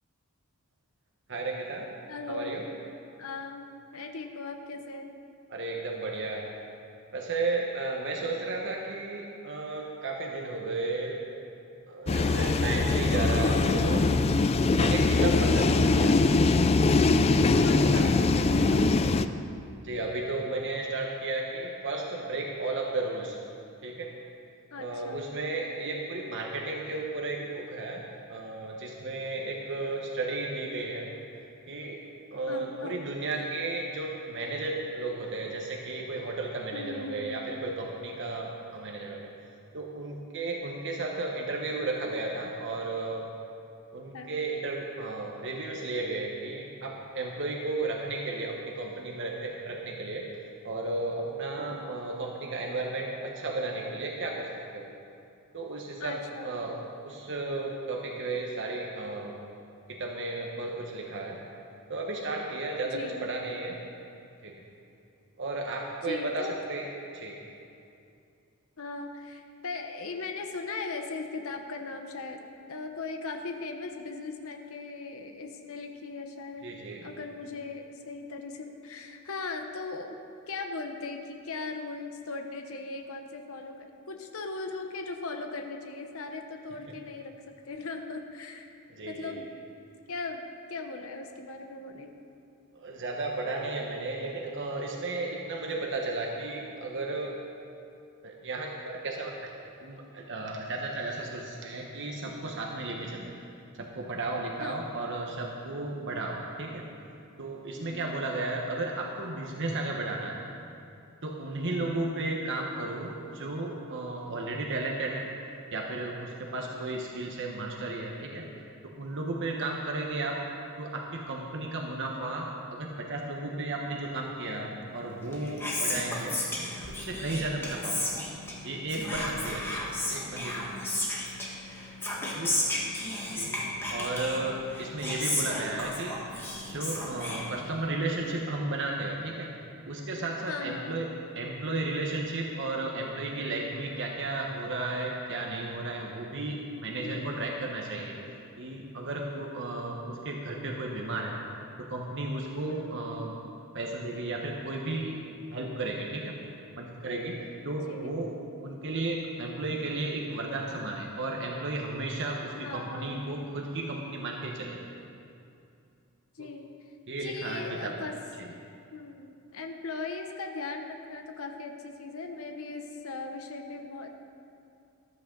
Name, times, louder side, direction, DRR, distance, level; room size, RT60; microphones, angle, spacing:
voice 1, 1.3-1.9 2.3-2.6 5.5-6.4 7.1-11.2 11.9-14.0 14.7-16.2 17.4-18.0 19.8-23.4 23.8-24.1 24.8-28.0 28.3-31.1 31.7-32.0 32.3-39.3 39.7-43.3 43.9-54.9 55.5-56.2 56.4-56.8 57.0-59.4 59.9-61.4 61.9-63.8 64.4-64.6 65.4-66.9 67.1-67.4 76.6-77.1 88.9-89.4 92.7-97.3 98.2-98.7 99.0-99.5 99.8-103.3 103.7-106.8 107.4-110.4 111.2-115.3 115.7-118.4 118.8-120.4 120.8-126.3 126.9-128.1 128.6-130.9 132.3-132.5 133.3-133.6 133.9-139.5 139.8-141.1 141.3-151.5 151.8-153.3 153.7-156.4 156.8-157.4 157.6-158.3 158.6-164.9 166.4-166.5 167.1-168.1 168.4-168.5, right 2 dB, 55° right, -1 dB, 1.2 m, -34 dB
voice 2, 2.1-2.7 3.2-3.7 3.9-5.1 17.6-19.1 24.7-25.2 32.5-33.0 36.7-37.4 44.1-44.3 51.7-51.9 56.0-56.5 62.9-63.2 66.0-66.5 68.8-76.7 77.0-80.2 80.5-88.7 89.1-89.5 90.1-92.1 104.6-104.9 107.7-108.1 111.6-111.9 116.7-116.9 126.0-126.5 132.2-132.8 135.2-135.4 140.5-141.1 147.0-147.5 152.6-153.1 157.9-158.1 162.6-163.3 166.3-166.7 167.2-168.2 168.9-174.2, left 3 dB, 65° left, 4 dB, 0.9 m, -39 dB
sound 1, 12.1-19.3, left 3 dB, 30° left, 0.4 m, -22 dB
Whispering, 125.1-138.0, left 1 dB, 10° left, 1.7 m, -33 dB
14.5 x 13.0 x 3.9 m, 2.6 s
head